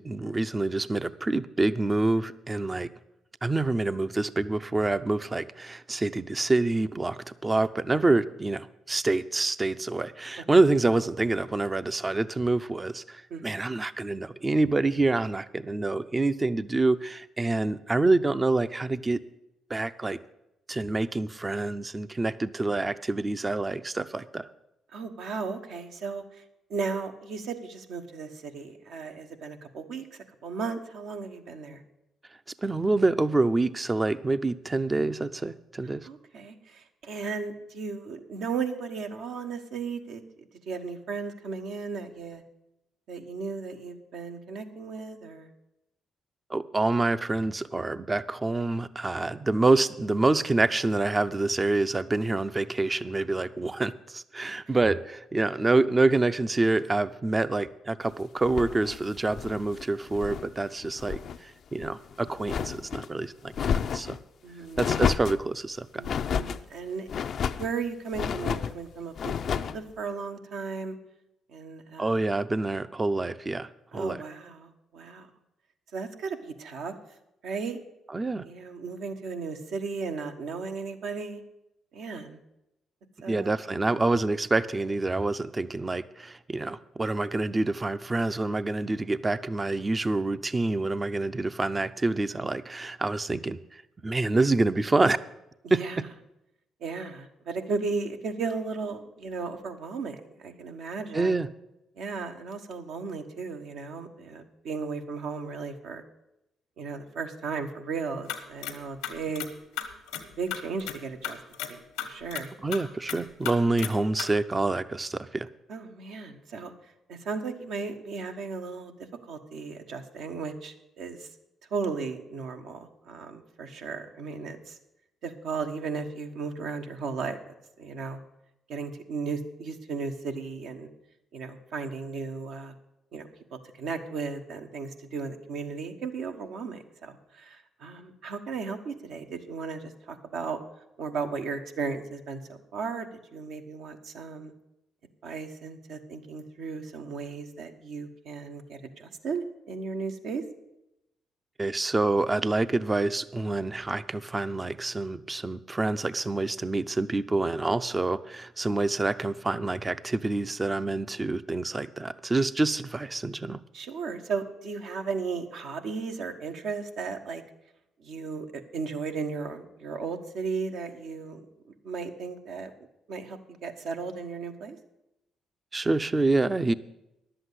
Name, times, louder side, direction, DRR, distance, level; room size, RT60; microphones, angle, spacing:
voice 1, 0.0-2.9 3.4-19.2 19.7-20.2 20.7-24.5 32.6-36.1 46.5-64.2 64.8-66.0 72.0-74.2 78.1-78.4 83.3-95.2 95.7-95.8 101.1-101.5 112.6-115.5 151.6-163.6 175.7-176.7, right 2 dB, 30° right, 13 dB, 0.6 m, -27 dB
voice 2, 24.9-26.4 26.7-31.8 35.8-40.2 40.7-42.4 43.1-45.5 54.4-54.5 64.4-64.9 65.9-67.2 67.6-71.0 71.5-72.1 73.9-75.3 75.9-76.9 77.4-77.8 78.4-81.4 81.9-82.4 83.2-83.5 95.6-96.0 96.8-101.4 102.0-106.0 106.8-109.5 110.4-111.4 111.7-112.5 115.7-116.7 117.1-118.9 119.2-121.3 121.7-124.8 125.2-128.2 128.7-130.9 131.3-132.7 133.1-140.6 141.0-144.5 145.2-150.4 163.7-167.4 168.0-171.4 171.8-172.7 173.1-174.8, right 5 dB, 75° right, 4 dB, 1.2 m, -35 dB
sound 1, 58.4-60.5 60.8-61.4 61.8-63.1 63.5-64.2 64.8-65.4 66.0-66.6 67.1-67.7 68.1-68.8 69.2-69.8, left 7 dB, 60° left, 0.5 m, -30 dB
sound 2, 108.3-108.7 109.0-109.5 109.8-111.0 111.2-111.7 112.0-112.4 112.7-113.2 113.4-113.9 114.2-114.3, left 10 dB, 90° left, 1.2 m, -34 dB
11.0 x 7.8 x 8.2 m, 0.88 s
supercardioid pair, 55°, 0 cm